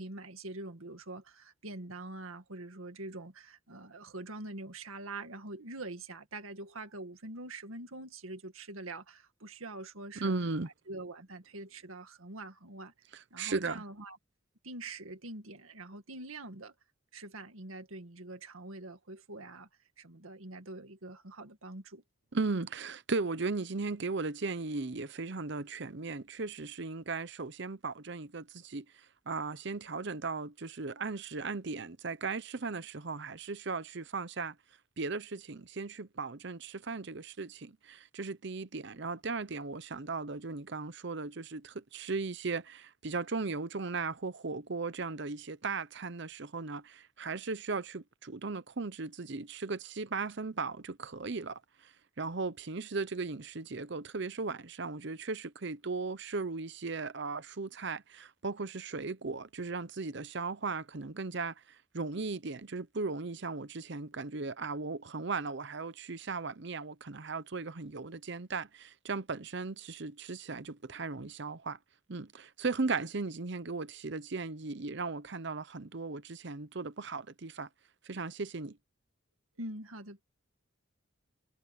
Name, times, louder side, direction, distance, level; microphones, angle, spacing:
voice 1, 0.0-10.3 10.9-12.9 13.3-14.2 14.6-16.7 17.1-19.7 20.0-22.0 79.6-80.2, right 2 dB, 90° right, 2.1 m, -44 dB
voice 2, 10.2-10.7 13.4-13.8 22.3-28.9 29.3-34.6 35.0-51.6 52.2-71.8 72.1-77.7 78.0-78.8, right 4 dB, 55° right, 0.8 m, -37 dB
head